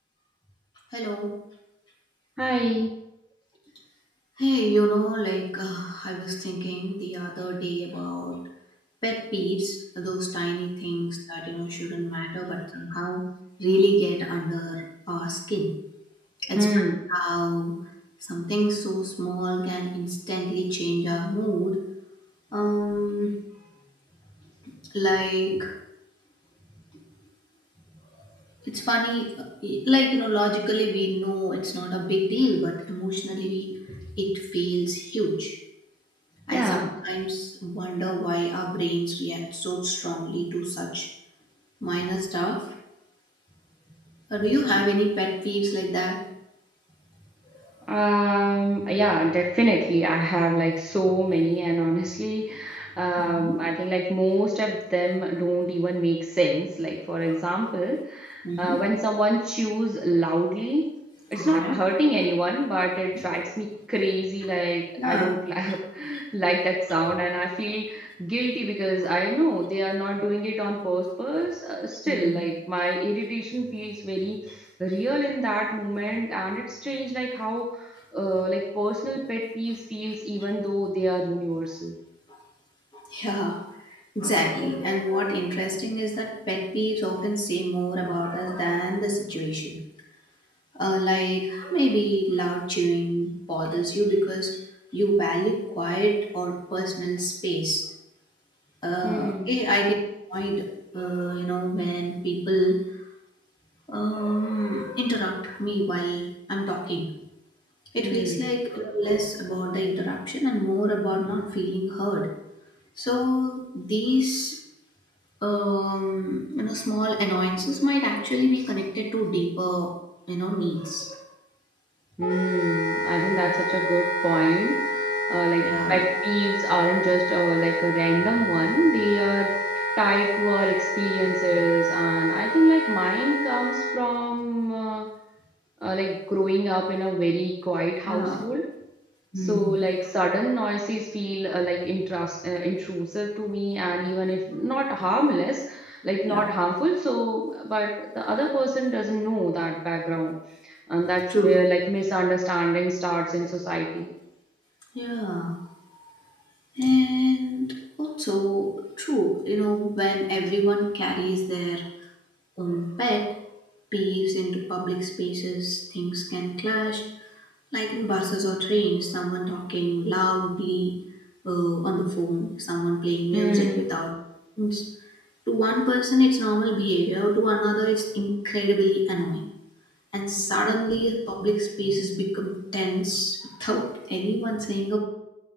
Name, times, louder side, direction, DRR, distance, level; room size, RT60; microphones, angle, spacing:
voice 1, 0.9-1.3 4.4-8.4 9.0-13.2 13.6-15.7 16.5-16.7 17.1-17.7 18.3-21.8 22.5-23.4 24.9-25.7 28.6-29.3 29.6-35.6 36.5-36.8 37.0-41.1 41.8-42.6 44.3-46.2 53.2-53.6 57.6-57.7 58.4-58.8 61.3-61.7 63.1-63.2 65.0-65.4 67.0-67.2 72.0-72.4 82.3-82.4 82.9-83.7 84.1-89.8 90.7-94.6 94.9-97.9 98.8-99.9 100.3-100.7 100.9-102.8 103.9-107.1 107.9-112.3 113.0-114.6 115.4-119.9 120.3-121.2 125.6-126.0 138.0-138.4 139.3-140.1 146.2-146.4 151.3-151.6 154.9-155.6 156.8-158.7 159.0-161.8 162.6-163.3 163.9-167.3 167.7-170.9 171.4-174.1 174.6-174.8 175.5-179.4 180.1-185.0, equal, 25° left, -2 dB, 3.2 m, -26 dB
voice 2, 2.4-2.9 16.5-17.0 36.5-36.9 47.9-60.9 61.3-81.9 99.0-99.6 108.0-108.5 122.2-135.1 135.8-138.6 139.3-150.3 150.6-154.1 173.3-173.9, right 1 dB, 5° right, -4 dB, 1.5 m, -25 dB
Wind instrument woodwind instrument, 122.2-134.0, equal, 50° left, 2.8 m, -27 dB
14.5 x 12.0 x 3.8 m, 0.87 s
head